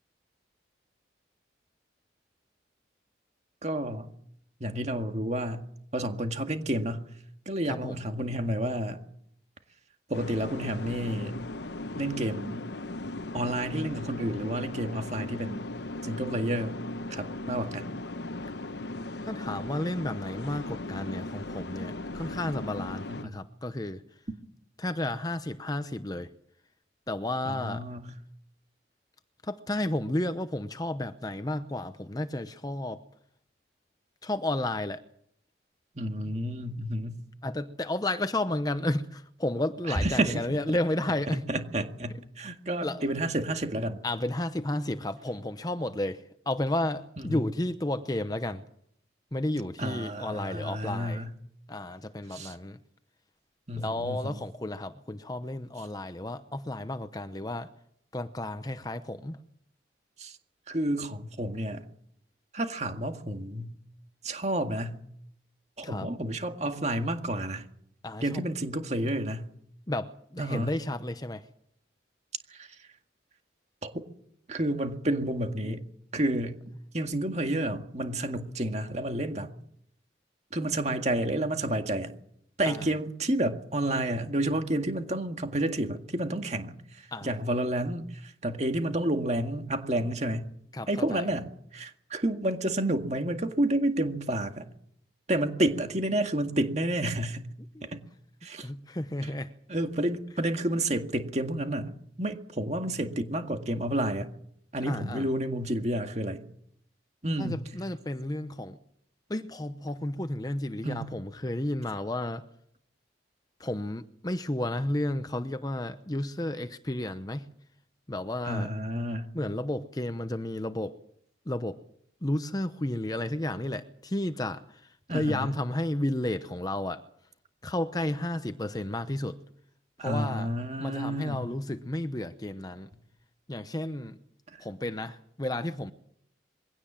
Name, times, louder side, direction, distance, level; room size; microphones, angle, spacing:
voice 1, 3.6-4.1 4.6-7.1 7.5-9.0 10.1-11.3 12.0-12.7 13.3-15.7 16.0-16.8 17.1-17.9 23.1-23.4 27.4-28.1 36.0-37.2 39.9-40.4 40.7-40.8 41.5-44.0 47.3-47.4 49.8-51.3 52.3-52.5 53.7-54.4 60.2-60.4 60.7-61.8 62.5-63.7 64.2-65.0 65.8-67.7 68.2-69.5 70.4-70.7 72.5-72.8 73.8-74.1 74.5-75.9 76.1-76.6 76.9-79.5 80.5-82.1 82.6-90.5 90.9-94.7 95.3-97.4 97.8-98.0 98.4-98.7 99.7-104.3 104.7-106.4 107.2-107.6 110.8-111.0 118.4-119.2 125.1-125.5 130.0-131.5 134.5-134.6, right 1 dB, 35° right, 1.9 m, -30 dB
voice 2, 7.6-8.1 19.2-24.0 24.8-26.3 27.1-27.8 29.4-33.0 34.2-35.0 37.4-41.5 42.8-43.0 44.0-48.6 49.3-51.3 51.7-52.8 53.8-57.7 58.1-59.4 65.8-66.1 68.0-68.4 69.9-71.5 75.6-75.8 82.7-82.9 87.1-87.3 90.7-91.3 97.7-97.9 98.6-99.5 104.8-105.3 107.4-108.8 109.3-112.4 113.6-117.5 118.1-118.7 119.3-121.0 121.5-121.8 122.2-127.0 127.6-129.4 130.0-130.5 130.8-132.9 133.5-134.2 134.6-135.9, left 1 dB, 20° left, 0.8 m, -32 dB
sound 1, 10.1-23.2, left 2 dB, 65° left, 1.0 m, -37 dB
22.0 x 17.0 x 7.4 m
head